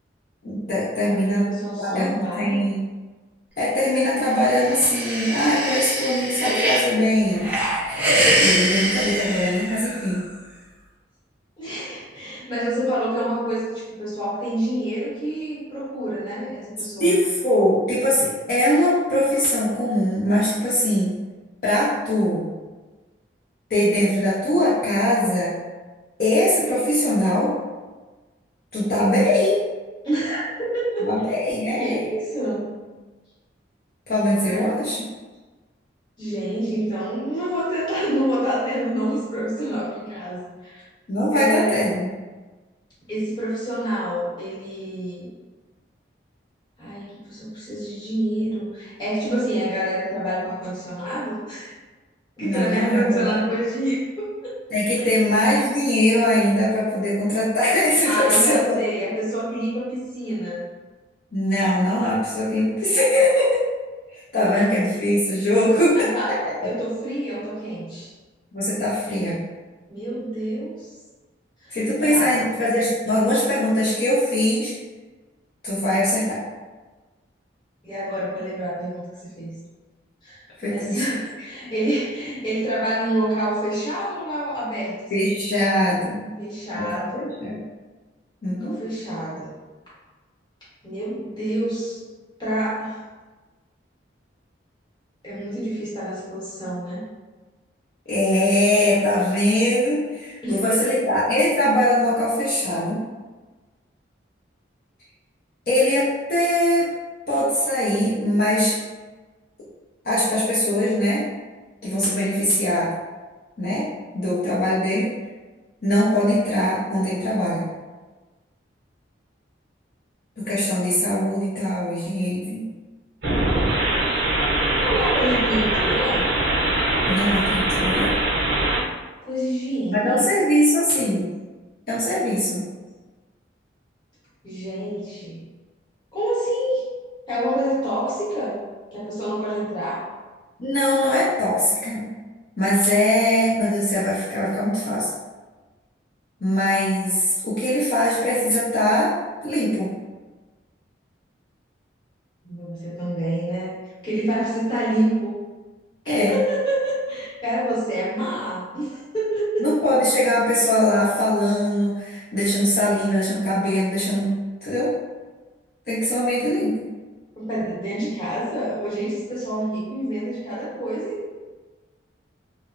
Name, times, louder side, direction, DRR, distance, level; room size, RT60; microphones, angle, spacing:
voice 1, 0.4-2.8 3.6-7.5 8.4-10.2 17.0-21.1 21.6-22.5 23.7-25.5 26.2-27.5 28.7-29.6 31.0-32.1 34.1-35.0 41.1-42.1 52.4-53.3 54.7-58.8 61.3-63.7 64.1-66.1 66.6-66.7 68.5-69.4 71.7-74.7 75.6-76.4 80.6-81.0 85.1-86.3 86.7-87.6 88.4-88.8 98.1-103.0 105.7-106.9 107.3-108.8 110.0-111.2 111.8-112.9 113.6-113.9 114.1-115.1 115.8-117.7 120.4-122.6 127.1-128.1 129.9-131.2 131.9-132.6 140.6-142.1 142.6-145.1 146.4-149.1 149.4-149.9 156.1-156.3 159.6-164.3 164.6-164.9 165.9-166.8, left 1 dB, 50° left, -9 dB, 0.5 m, -21 dB
voice 2, 1.0-2.6 11.6-17.2 30.0-31.1 31.8-32.7 34.4-34.7 36.2-40.8 41.3-41.9 43.1-45.3 46.8-51.8 52.4-54.6 54.9-55.2 58.0-60.7 65.9-68.1 69.9-70.9 71.6-71.8 72.1-72.3 77.8-79.6 80.2-80.4 80.7-85.3 86.4-87.3 88.6-89.5 90.8-92.0 92.4-93.0 95.2-97.0 100.4-101.0 124.8-126.3 129.2-130.3 134.4-135.4 136.1-136.9 137.3-138.6 138.9-140.1 152.4-153.8 154.0-155.3 156.0-159.8 167.4-171.2, right 1 dB, 25° left, -10 dB, 1.0 m, -27 dB
sound 1, 4.2-6.9 7.3-10.2, right 1 dB, 10° right, 0.3 m, -23 dB
sound 2, 123.2-128.8, right 1 dB, 55° right, 0.6 m, -22 dB
2.8 x 2.0 x 2.4 m, 1.3 s
head